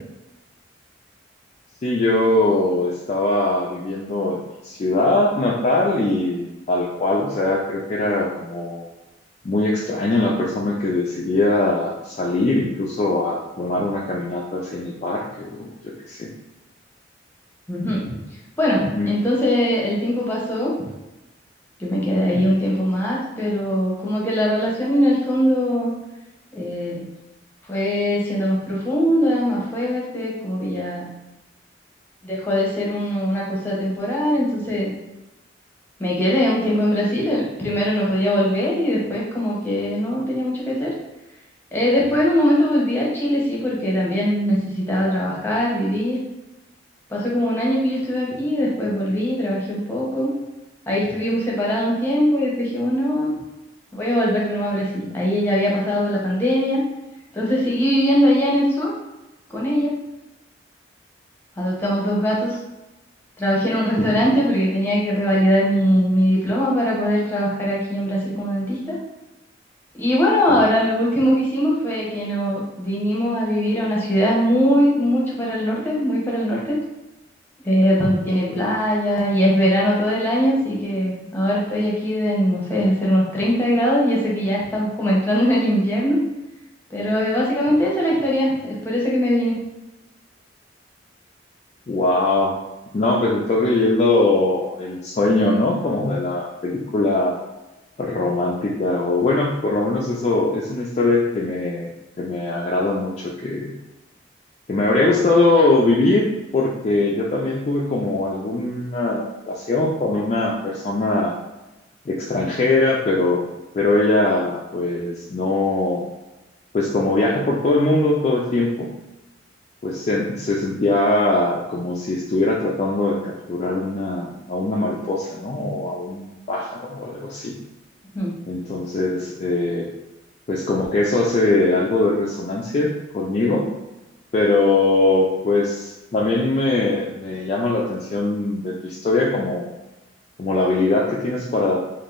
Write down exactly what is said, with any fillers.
Sí, yo estaba viviendo en mi ciudad natal y tal cual, o sea, creo que era como muy extraña la persona que decidía salir incluso a tomar una caminata hacia el parque o yo qué sé. Ujú. Bueno, Ujú. entonces el tiempo pasó, yo me quedé ahí un tiempo más, pero como que la relación en el fondo eh, fue siendo más profunda, más fuerte, como que ya dejó de ser un- una cosa temporal, entonces me quedé un tiempo en Brasil, el- primero no podía volver y después como que no tenía mucho que hacer. Eh, después en un momento volví a Chile, sí, porque también necesitaba trabajar, vivir. Pasó como un año que yo estuve aquí, después volví, trabajé un poco. Ahí estuvimos separados un tiempo y después dije, bueno, voy a volver de nuevo a Brasil. Ahí ya había pasado la pandemia, entonces seguí viviendo allá en el sur con ella. Adoptamos dos gatos. Trabajé en un restaurante porque tenía que revalidar mi, mi diploma para poder trabajar aquí en Brasil como dentista. Y bueno, ahora lo último que hicimos fue que nos vinimos a vivir a una ciudad muy, mucho para el norte, muy para el norte, eh, donde tiene playa y es verano todo el año, así que ahora estoy aquí de, no sé, de ser unos treinta grados y ya sé que ya estamos como entrando en el invierno, pero eh, básicamente esa es la historia, es por eso que me vine. Wow. No, pues estás viviendo el sueño, ¿no? Como de la película romántica, o bueno, por lo menos eso es una historia que me, que me agrada mucho, que, que me habría gustado vivir, porque yo también tuve como alguna relación con una persona extranjera, pero, pero ella pues no, pues como viaja por todo el mundo todo el tiempo pues se, se sentía como si estuviera tratando de capturar una, a una mariposa, ¿no? O a un pájaro o algo así. Ujú. Entonces, eh, pues como que eso hace algo de resonancia conmigo, pero pues también me, me llama la atención de tu historia como, como la habilidad que tienes para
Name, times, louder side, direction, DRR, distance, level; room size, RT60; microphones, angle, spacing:
voice 1, 1.8-8.9 9.4-16.3 18.8-19.1 22.3-22.6 48.3-48.4 64.0-64.1 70.5-70.7 78.5-78.7 87.7-87.8 91.9-92.5 92.9-97.4 98.0-101.9 102.2-103.7 104.7-106.2 106.5-111.4 112.1-116.0 116.7-118.9 119.8-127.6 128.5-129.9 130.5-133.7 134.3-139.7 140.4-141.8, left 2 dB, 35° left, -3 dB, 0.3 m, -21 dB
voice 2, 17.7-18.1 18.6-20.9 21.8-25.9 26.5-27.0 27.7-31.1 32.2-34.9 36.0-40.9 41.7-46.2 47.1-50.3 50.9-53.3 53.9-56.8 57.3-58.9 59.5-60.0 61.6-62.6 63.4-69.0 70.0-76.8 77.6-86.2 86.9-89.5 128.1-128.3, equal, 10° left, -5 dB, 0.8 m, -21 dB
3.4 x 2.6 x 2.5 m, 1.0 s
head